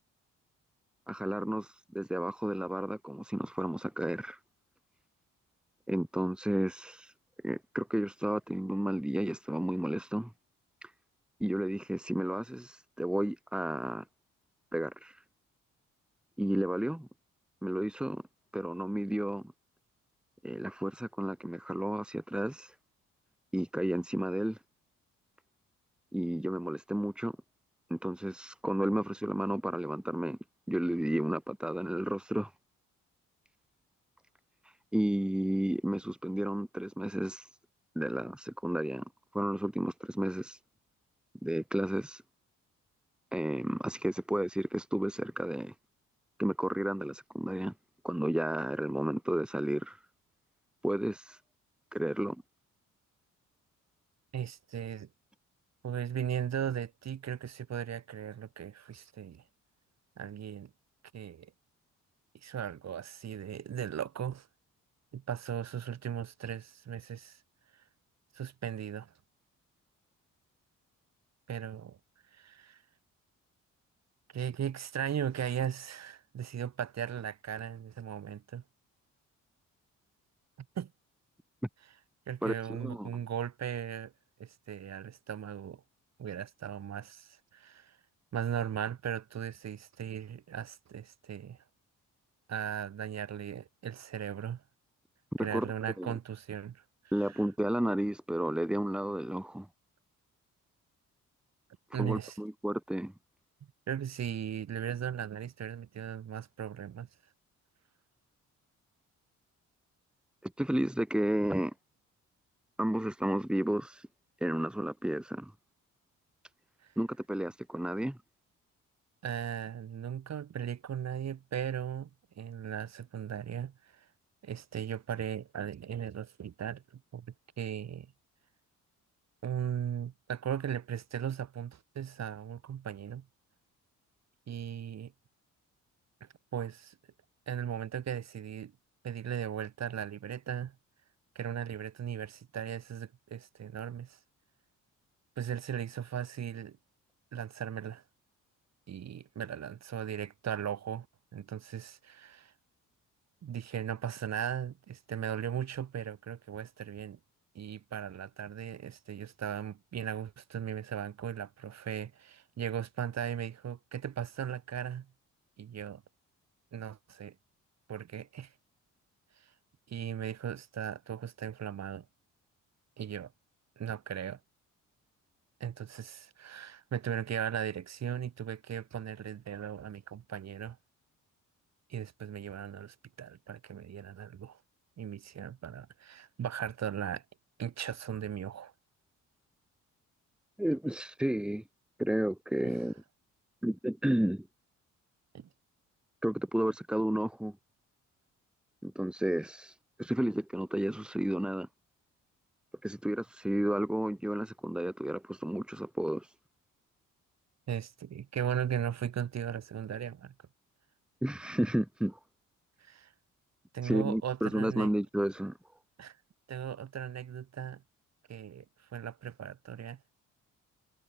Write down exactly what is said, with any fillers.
a jalarnos desde abajo de la barda como si nos fuéramos a caer. Entonces, eh, creo que yo estaba teniendo un mal día y estaba muy molesto. Y yo le dije, si me lo haces, te voy a pegar. Y le valió, me lo hizo, pero no midió eh, la fuerza con la que me jaló hacia atrás y caí encima de él. Y yo me molesté mucho. Entonces, cuando él me ofreció la mano para levantarme, yo le di una patada en el rostro. Y me suspendieron tres meses de la secundaria. Fueron los últimos tres meses de clases. Eh, así que se puede decir que estuve cerca de que me corrieran de la secundaria cuando ya era el momento de salir. ¿Puedes creerlo? Este, pues viniendo de ti, creo que sí podría creer lo que fuiste alguien que hizo algo así de, de loco y pasó sus últimos tres meses suspendido. Pero qué, qué extraño que hayas decidido patearle la cara en ese momento. Creo Por que un, eso, un golpe este, al estómago hubiera estado más, más normal, pero tú decidiste ir hasta este, a dañarle el cerebro, crearle recuerdo una que contusión. le apunté a la nariz, pero le di a un lado del ojo. Fue un golpe Es- muy fuerte. Creo que si le hubieras dado en la nariz te hubieras metido en más problemas. Estoy feliz de que ambos estamos vivos en una sola pieza. ¿Nunca te peleaste con nadie? Ah, nunca me peleé con nadie, pero en la secundaria este, yo paré al- en el hospital porque un, me acuerdo que le presté los apuntes a un compañero y pues en el momento que decidí pedirle de vuelta la libreta, que era una libreta universitaria, de esas este, enormes, pues él se le hizo fácil lanzármela y me la lanzó directo al ojo. Entonces dije, no pasa nada, este me dolió mucho, pero creo que voy a estar bien. Y para la tarde, este, yo estaba bien a gusto en mi mesa de banco y la profe llegó espantada y me dijo, ¿qué te pasó en la cara? Y yo, no sé por qué. Y me dijo, está, tu ojo está inflamado. Y yo, no creo. Entonces me tuvieron que llevar a la dirección y tuve que ponerle el dedo a mi compañero. Y después me llevaron al hospital para que me dieran algo y me hicieran para bajar toda la hinchazón de mi ojo. Eh, Sí, creo que creo que te pudo haber sacado un ojo. Entonces, estoy feliz de que no te haya sucedido nada. Porque si te hubiera sucedido algo, yo en la secundaria te hubiera puesto muchos apodos. Este, qué bueno que no fui contigo a la secundaria, Marco. Sí, Tengo muchas otra, personas me han ane- dicho eso. tengo otra anécdota que fue en la preparatoria.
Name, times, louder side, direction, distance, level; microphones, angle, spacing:
voice 1, 1.1-4.4 5.9-7.1 7.4-10.3 10.8-10.9 11.4-14.0 14.7-15.2 16.4-17.1 17.6-18.2 18.5-19.4 20.4-22.7 23.5-24.6 26.1-27.3 27.9-30.4 30.7-32.5 34.9-37.5 38.0-39.0 39.3-40.6 41.4-42.2 43.3-45.7 46.4-47.7 48.0-50.0 50.8-51.4 51.9-52.4 82.4-83.2 95.5-95.7 96.0-96.1 97.1-99.7 102.0-103.1 110.4-111.7 112.8-114.1 114.4-115.5 117.0-118.2 190.6-191.6 192.0-193.0 193.6-194.5 196.2-197.6 198.8-199.7 200.0-201.7 202.8-206.3 211.2-212.2 213.8-215.5, right 1 dB, 5° right, 2.1 m, -32 dB
voice 2, 54.3-55.1 55.8-59.4 60.2-60.7 61.1-61.5 62.4-64.5 65.1-67.4 67.7-67.8 68.3-69.1 71.5-72.0 72.3-72.8 74.3-78.6 80.8-80.9 82.3-84.1 84.4-85.8 86.2-88.0 88.3-91.6 92.5-94.6 95.4-97.5 101.9-102.4 103.9-107.1 119.2-122.1 122.4-124.1 124.4-128.1 129.4-133.3 134.5-135.1 136.2-137.0 137.5-138.7 139.0-140.8 141.4-144.2 145.4-146.8 147.3-148.0 148.9-151.1 151.3-152.5 153.4-157.2 157.5-165.1 165.6-166.0 166.7-167.4 167.9-168.5 169.4-169.5 169.9-172.1 173.0-173.3 173.8-174.4 175.6-180.8 181.9-184.6 185.0-187.2 187.6-188.7 192.6-192.8 195.3-195.5 207.7-210.3 212.8-213.1 213.7-214.9 216.0-216.2 216.5-217.8 218.3-220.0, right 9 dB, 60° right, 7.3 m, -37 dB
cardioid pair, 90°, 30 cm